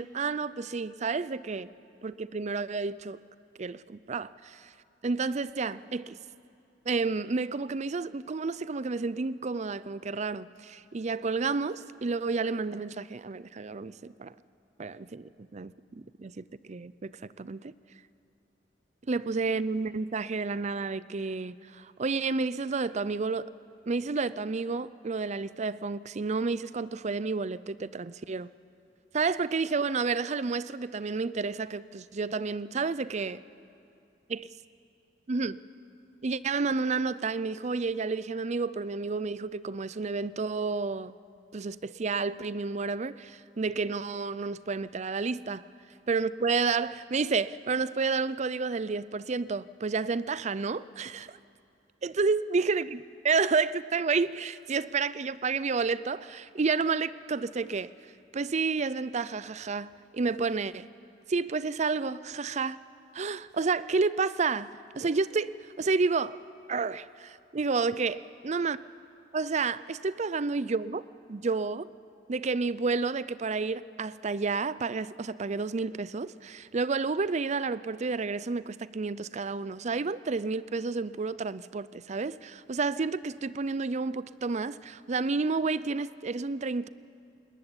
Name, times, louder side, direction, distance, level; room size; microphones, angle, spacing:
voice 1, 0.0-1.7 2.0-3.2 3.6-4.7 5.0-6.2 6.9-14.3 14.8-17.7 19.1-23.5 23.9-28.5 29.1-33.4 34.3-34.5 35.3-35.6 36.2-41.2 41.5-45.6 46.1-51.3 52.0-57.9 58.3-60.9 61.3-62.8 63.1-64.7 65.0-66.4 66.7-68.8 69.3-71.9 72.3-86.9, right 4 dB, 40° right, 0.5 m, -30 dB
21.0 x 19.0 x 9.8 m
head